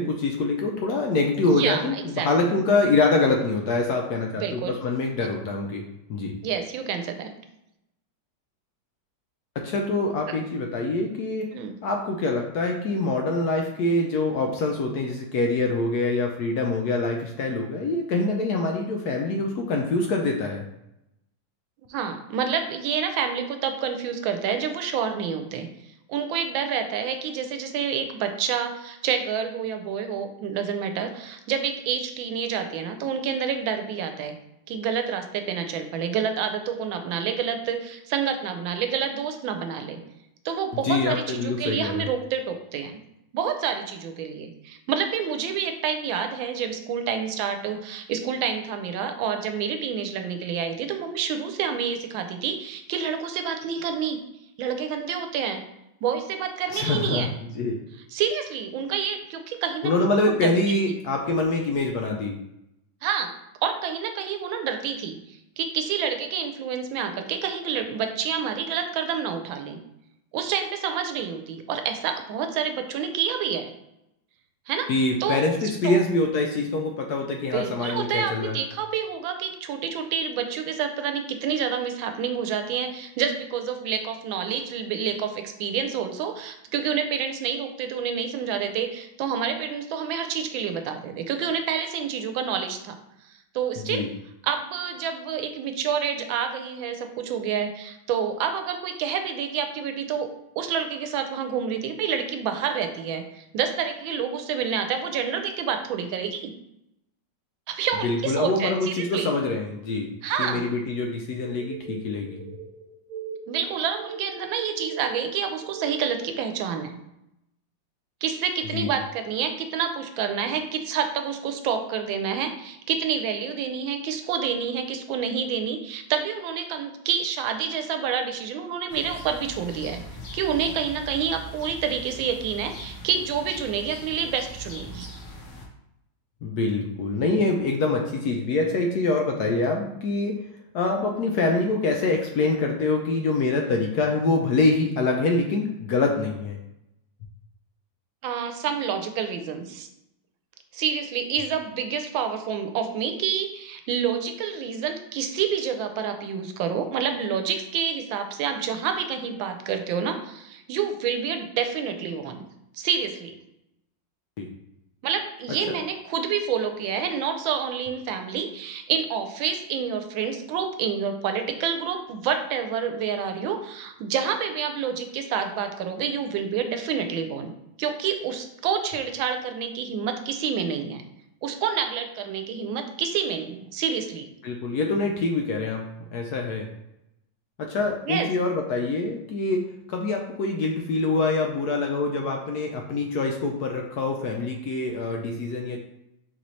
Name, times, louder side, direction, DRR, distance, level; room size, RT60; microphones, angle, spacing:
voice 1, 0.0-5.8 6.1-6.3 9.6-11.5 11.8-20.6 40.7-42.1 56.7-57.3 57.5-57.8 59.8-62.4 74.9-78.6 93.9-94.1 108.0-110.1 110.4-112.4 118.7-118.9 136.4-140.4 140.7-146.6 164.4-164.5 184.4-185.9 186.1-186.7 187.6-189.6 189.9-195.8, left 3 dB, 75° left, 2 dB, 0.9 m, -25 dB
voice 2, 1.4-1.8 2.1-2.3 4.4-4.8 6.4-7.3 10.3-10.4 11.5-11.7 21.9-25.7 26.1-34.3 34.7-40.0 40.4-43.0 43.3-54.2 54.6-55.6 56.0-57.4 58.1-59.9 60.2-60.5 63.0-63.3 63.6-69.8 70.3-73.7 74.7-74.9 75.2-75.4 75.8-76.0 77.5-92.9 93.5-94.0 94.4-100.3 100.6-106.5 107.7-109.4 110.2-110.7 113.5-117.0 118.2-130.0 130.3-135.1 148.2-149.9 150.7-162.4 162.7-163.4 165.0-177.5 177.8-181.0 181.4-184.3 188.1-188.3, right 7 dB, 90° right, 7 dB, 1.4 m, -28 dB
sound 1, 111.4-116.3, right 6 dB, 50° right, 1.5 m, -40 dB
sound 2, 128.9-135.7, left 1 dB, 50° left, 1.0 m, -41 dB
4.2 x 4.0 x 3.1 m, 0.84 s
omnidirectional pair, 2.1 m